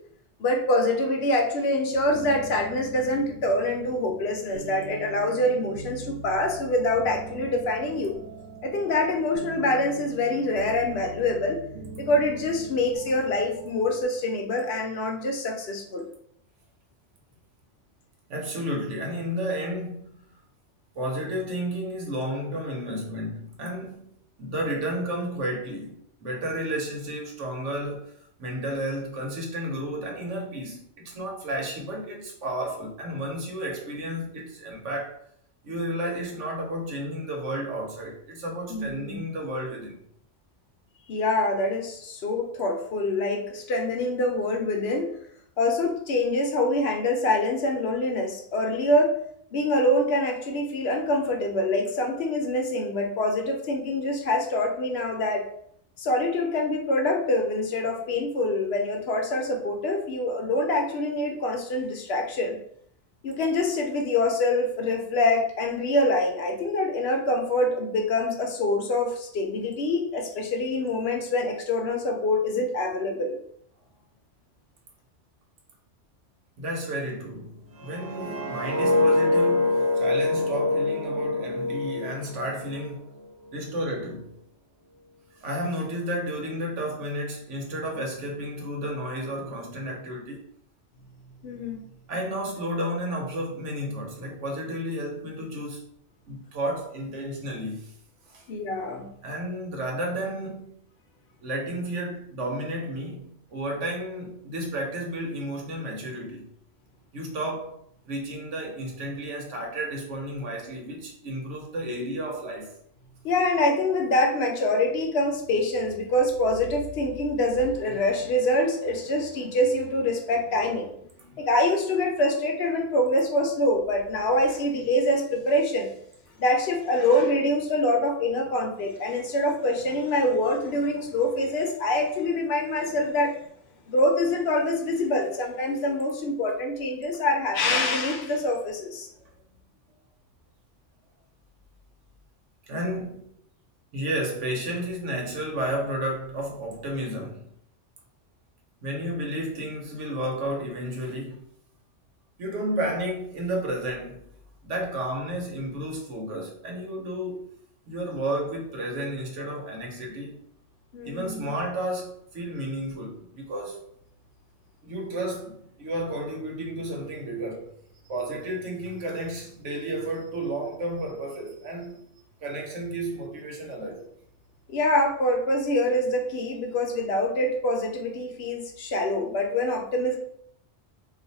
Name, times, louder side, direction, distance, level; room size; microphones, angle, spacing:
voice 1, 0.4-8.2 8.6-11.6 12.0-16.0 38.7-39.2 41.1-45.2 45.6-49.2 49.5-55.5 56.0-62.6 63.2-73.3 91.4-91.8 98.5-99.1 113.2-120.9 121.4-125.9 126.4-133.3 133.9-139.1 160.9-161.5 174.7-180.2, left 1 dB, 65° left, 0.8 m, -25 dB
sound 1, 1.9-14.0, right 3 dB, 70° right, 0.8 m, -41 dB
voice 2, 18.3-20.2 20.9-24.1 24.4-28.1 28.4-35.2 35.6-40.0 76.6-83.1 83.5-84.3 85.4-90.4 92.1-95.8 96.3-97.9 98.3-98.4 99.2-100.7 101.4-106.5 107.1-107.8 108.0-112.7 121.2-121.4 142.7-143.3 143.9-147.5 148.8-151.5 152.4-154.3 154.6-157.5 157.9-160.4 161.0-163.8 164.8-167.7 168.1-172.0 172.4-174.0, right 1 dB, 85° right, 1.1 m, -32 dB
sound 2, 77.8-82.8 83.2-83.5, left 2 dB, 40° right, 0.3 m, -25 dB
2.5 x 2.4 x 4.0 m
omnidirectional pair, 1.2 m